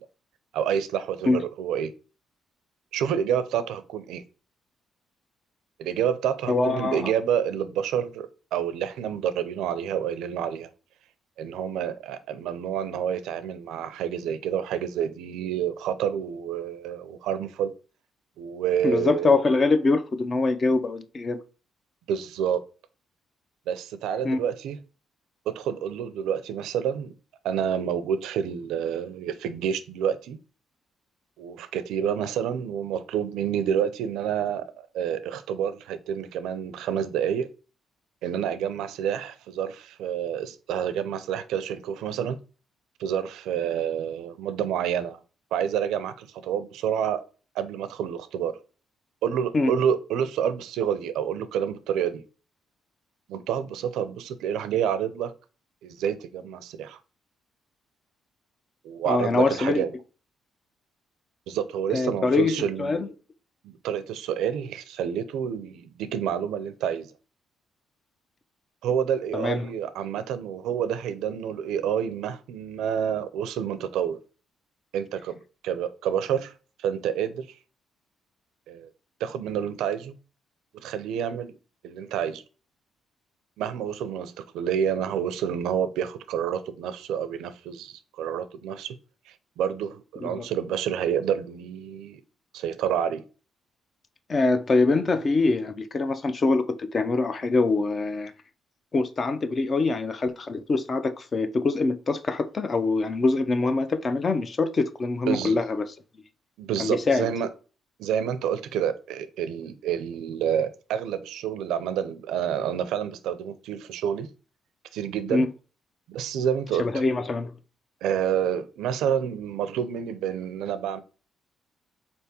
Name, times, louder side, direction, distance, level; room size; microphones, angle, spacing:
voice 1, 0.5-1.9 2.9-4.2 5.8-10.7 11.4-17.7 18.4-19.4 22.1-22.6 23.7-24.8 25.5-27.1 27.4-30.4 31.4-37.5 38.2-42.4 43.0-45.2 45.5-47.2 47.6-48.5 49.2-52.2 53.3-55.3 55.8-57.0 58.8-59.9 61.5-63.0 63.6-67.1 68.8-74.2 74.9-75.3 75.6-76.5 76.8-77.5 78.7-78.9 79.2-80.2 80.8-81.5 81.8-82.4 83.6-89.0 89.6-92.2 92.5-93.2 105.3-105.6 106.6-107.5 108.0-114.3 114.9-115.5 116.1-117.0 118.0-121.0, right 9 dB, 90° right, 0.4 m, -28 dB
voice 2, 6.5-7.1 18.8-21.4 24.2-24.4 49.5-49.7 59.1-59.8 61.9-63.1 69.3-69.7 90.2-90.5 94.3-98.3 98.9-105.9 106.8-107.3 115.3-115.5 116.8-117.5, left 3 dB, 40° left, 0.5 m, -24 dB
4.2 x 3.4 x 2.8 m
cardioid pair, 90°, 0 cm